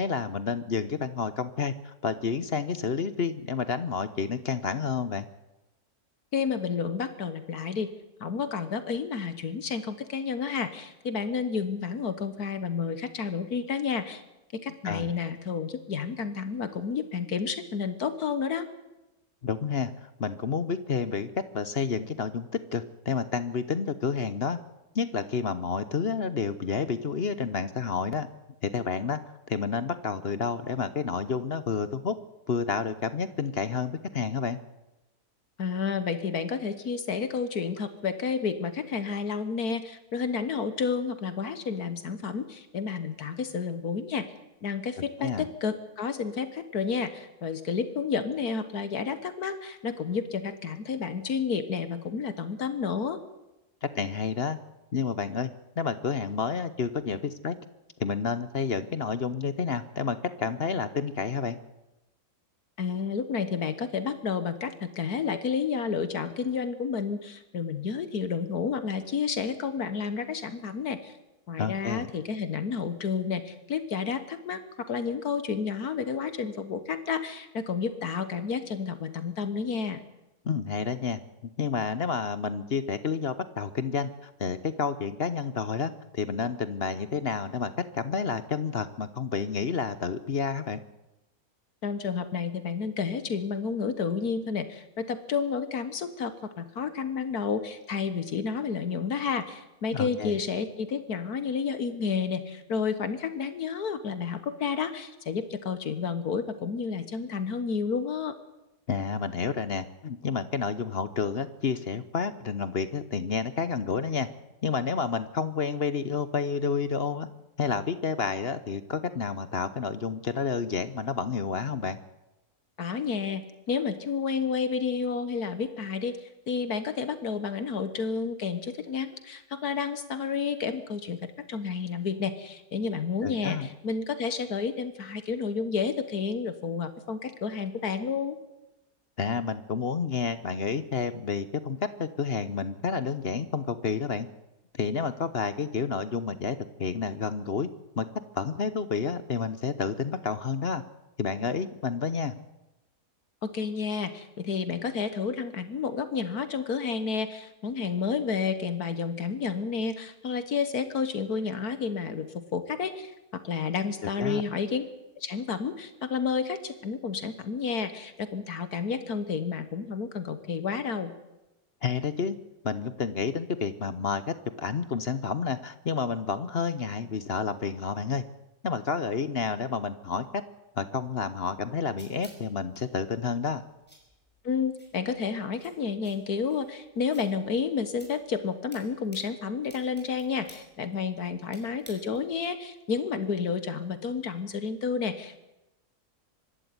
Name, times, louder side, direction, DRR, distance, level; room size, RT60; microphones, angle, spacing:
voice 1, 0.0-5.3 14.8-15.1 19.4-24.6 24.9-28.3 28.6-29.2 29.5-32.2 32.5-34.6 45.2-45.5 53.8-54.6 54.9-57.6 58.0-61.6 71.6-72.1 80.4-81.2 81.6-90.8 99.9-100.4 108.9-114.3 114.6-117.3 117.6-122.0 133.2-133.7 139.2-144.3 144.7-147.7 148.0-148.1 148.3-150.8 151.2-152.3 164.2-164.4 171.8-172.4 172.6-178.2 178.6-180.4 180.8-183.6, left 6 dB, 45° left, 13 dB, 0.9 m, -30 dB
voice 2, 6.3-7.9 8.2-14.2 14.5-18.7 35.6-44.3 44.6-53.2 62.8-71.1 71.5-74.6 74.9-80.0 91.8-108.3 122.8-138.4 153.4-164.8 165.2-171.1 184.4-195.4, left 6 dB, 75° left, 11 dB, 1.8 m, -30 dB
sound 1, 181.4-192.4, equal, 5° left, 5.6 m, -57 dB
24.5 x 12.5 x 9.6 m, 0.97 s
omnidirectional pair, 1.6 m